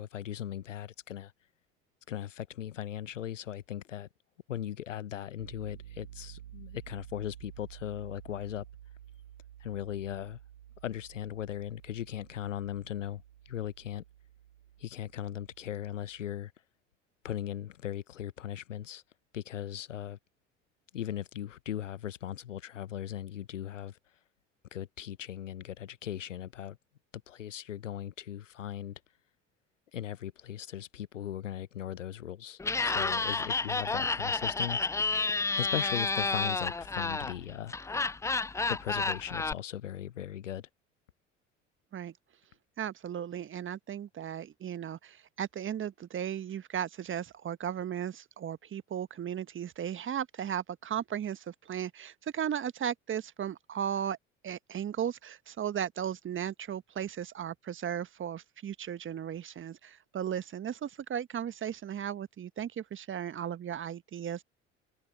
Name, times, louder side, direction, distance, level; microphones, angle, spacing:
voice 1, 0.0-1.3 2.1-4.1 4.5-8.6 9.6-10.4 10.8-14.0 14.8-16.5 17.2-19.0 19.3-20.2 20.9-24.0 24.7-26.8 27.3-29.0 29.9-35.0 35.5-37.8 38.7-40.7, left 10 dB, 80° left, 1.0 m, -38 dB
Piano, 5.4-16.2, right 11 dB, 75° right, 3.8 m, -51 dB
Laughter, 32.6-39.5, left 3 dB, 10° left, 0.5 m, -30 dB
voice 2, 42.8-54.2 54.4-64.4, right 9 dB, 35° right, 1.4 m, -36 dB
figure-of-eight pair, 60°, 37 cm